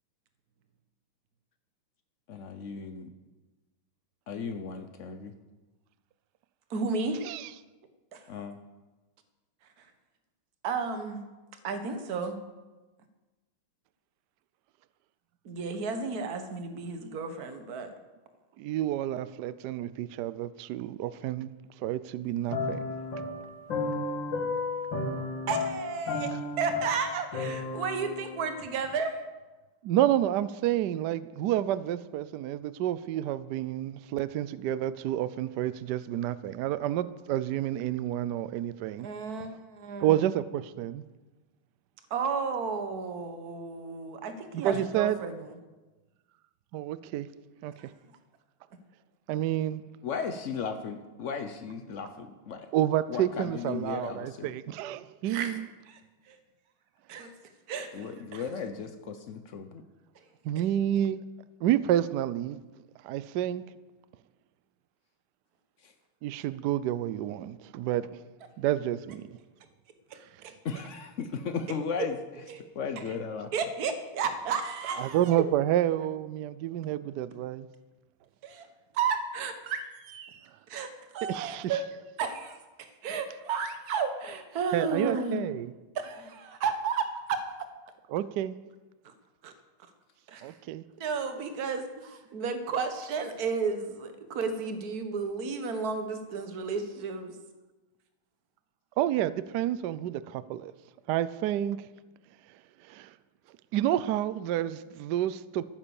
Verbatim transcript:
And are you are you in wild card? Who, me? Uh, um, I think so. Yeah, he hasn't yet asked me to be his girlfriend, but you all are flirting with each other too often for it to be nothing. What, you think we're together? No, no, no. I'm saying, like, whoever this person is, the two of you have been flirting together too often for it to just be nothing. I don't, I'm not assuming anyone or anything. Mm-hmm. It was just a question. Oh, I think he because has you said. Girlfriend. Oh, okay, okay. I mean, why is she laughing? Why is she laughing? Why? Overtaken is allowed, I think. Whether it's just causing trouble. Me, me personally, I think you should go get what you want, but that's just me. why? Why is that? I don't know for her. Oh, me, I'm giving her good advice. Hey, are you okay? Okay. Okay. No, because the question is, Kwesi, do you believe in long distance relationships? Oh yeah, depends on who the couple is. I think, you know how there's those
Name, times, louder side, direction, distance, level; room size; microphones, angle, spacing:
voice 1, 2.3-3.1 4.3-5.3 8.3-8.6 50.0-52.7 53.1-54.5 57.9-59.8 65.8-65.9 70.6-72.2 72.7-73.5, left 5 dB, 75° left, 0.6 m, -36 dB
voice 2, 6.7-7.2 8.1-8.3 9.8-9.9 10.6-11.2 11.6-12.4 15.4-17.9 25.5-29.2 39.0-40.3 42.1-45.5 47.8-47.9 55.3-55.6 55.9-56.0 56.2-56.4 57.1-57.3 57.7-58.5 70.4-70.5 72.5-72.6 73.1-73.2 73.5-75.4 78.4-78.7 78.9-81.8 82.2-82.6 83.0-85.5 85.9-87.4 89.0-89.1 89.4-89.5 90.3-90.6 91.0-97.4, right 5 dB, 50° right, 1.6 m, -33 dB
voice 3, 18.6-21.5 21.8-23.0 29.8-39.1 40.0-41.0 44.5-45.2 46.7-47.3 47.6-47.7 49.3-49.8 52.7-55.7 60.4-61.2 61.6-62.6 63.0-63.7 66.2-68.2 68.6-69.4 75.0-77.7 81.3-81.7 84.7-85.7 88.1-88.5 90.4-90.8 99.0-100.7 101.1-101.9 102.8-103.1 103.7-105.7, right 12 dB, 80° right, 0.9 m, -29 dB
sound 1, 22.5-28.9, left 3 dB, 60° left, 2.6 m, -33 dB
14.0 x 9.8 x 7.0 m
omnidirectional pair, 2.4 m